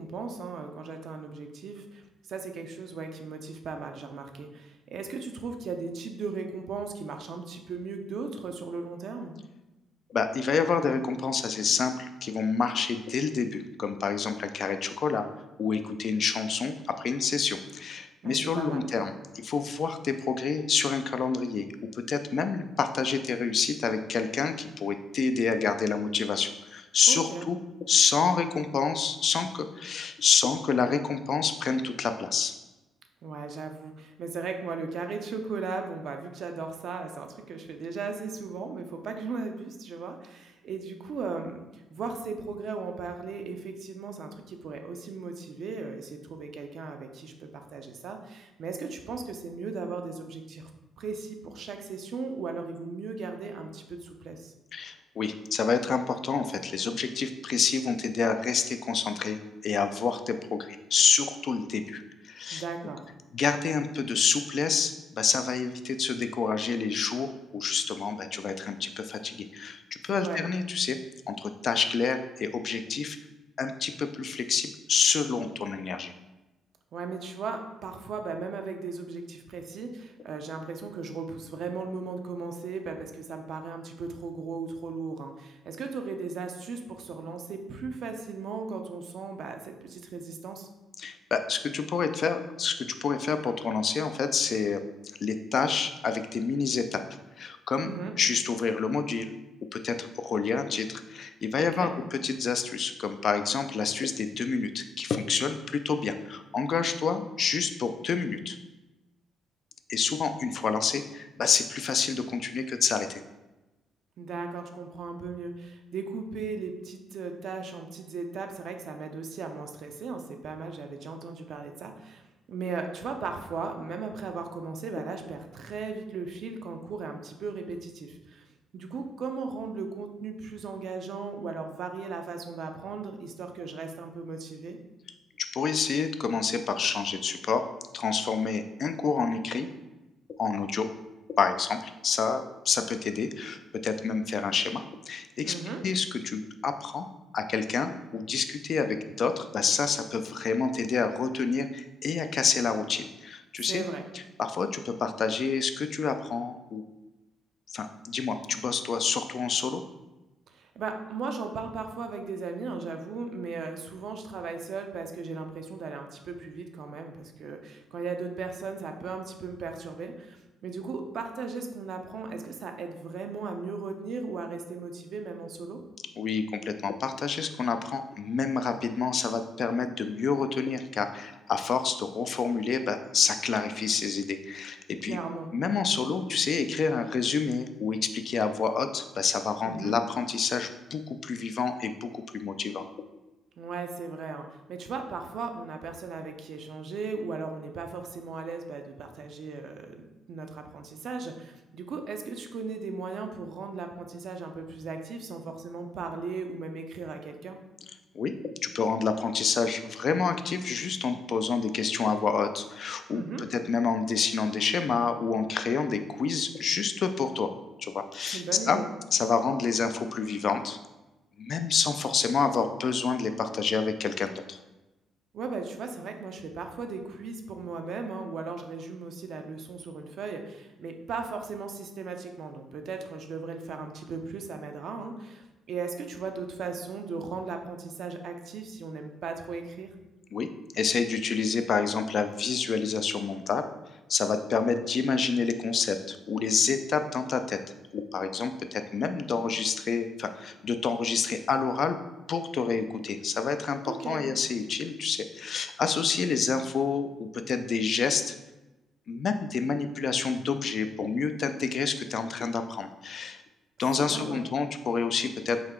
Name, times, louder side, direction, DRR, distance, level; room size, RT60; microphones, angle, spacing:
voice 1, 0.0-2.0 2.3-9.4 18.2-18.9 27.1-27.5 33.2-50.7 51.0-54.5 62.5-63.1 70.1-70.4 76.9-90.7 97.8-98.1 101.6-101.9 114.2-122.2 122.5-128.4 128.7-134.8 145.4-145.8 153.6-154.0 160.5-175.8 185.0-185.5 189.6-190.0 193.6-207.6 213.1-213.5 218.2-218.9 225.3-239.9 253.8-254.2 264.1-264.4, right 4 dB, 65° right, 5 dB, 0.5 m, -37 dB
voice 2, 10.1-15.3 15.6-19.1 19.4-21.7 21.9-32.5 54.7-62.6 63.3-71.0 71.3-73.2 73.6-76.1 91.0-94.8 95.2-97.0 97.4-97.9 98.2-99.3 99.7-108.6 109.9-113.2 135.4-137.6 137.9-139.7 140.4-140.9 141.4-145.6 145.8-147.1 147.3-153.8 154.4-156.8 157.7-159.8 176.2-185.2 185.5-192.8 208.1-208.3 208.6-217.5 217.8-218.8 219.1-220.8 221.4-224.6 240.3-240.5 240.7-243.7 244.1-247.6 247.9-252.0 252.3-258.3 259.1-263.4 263.8-265.6, left 5 dB, 55° left, 9 dB, 0.4 m, -28 dB
3.9 x 2.7 x 4.4 m, 1.0 s
cardioid pair, 90°, 0 cm